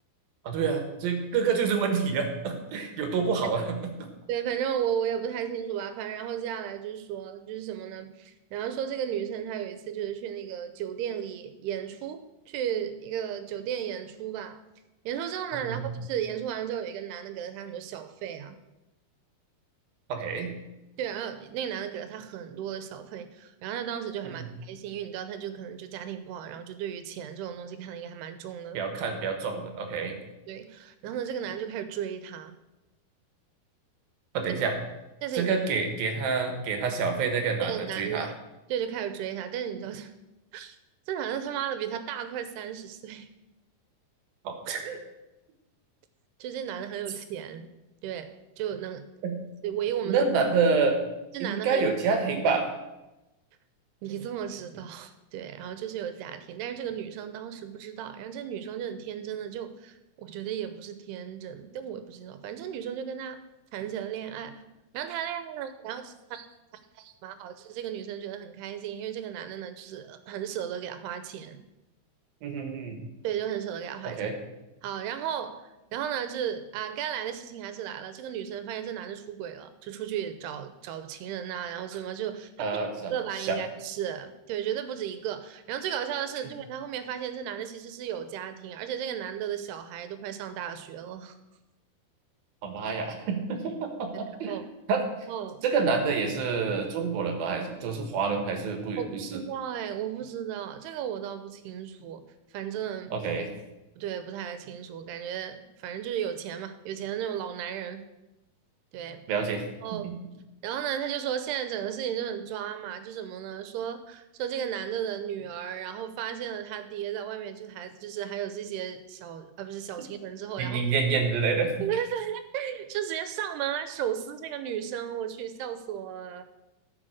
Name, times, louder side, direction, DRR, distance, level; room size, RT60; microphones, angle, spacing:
voice 1, 0.4-4.1 15.5-15.9 20.1-20.5 24.3-24.5 28.7-30.2 34.3-34.8 35.3-38.3 44.4-45.0 49.2-49.4 50.1-51.0 51.4-52.7 72.4-73.1 74.0-74.4 82.6-83.1 83.4-83.6 92.6-94.6 94.9-95.1 95.6-99.4 103.1-103.5 109.3-109.6 109.9-110.2 120.6-121.9, right 5 dB, 70° right, 5 dB, 3.0 m, -28 dB
voice 2, 4.3-14.6 15.0-18.6 21.0-28.8 30.5-32.5 35.2-35.6 37.6-38.3 38.7-40.1 40.5-40.8 41.1-43.3 46.4-47.7 48.0-49.1 49.6-50.2 51.3-51.8 54.0-63.4 63.7-64.6 64.9-66.5 67.0-71.6 73.2-74.3 74.8-82.7 83.1-91.4 94.5-94.6 95.3-95.6 99.0-102.2 102.5-103.2 104.0-108.1 108.9-109.2 109.8-110.1 110.6-120.8 121.8-126.4, right 9 dB, 90° right, 10 dB, 2.9 m, -34 dB
13.0 x 7.2 x 6.4 m, 0.98 s
omnidirectional pair, 4.6 m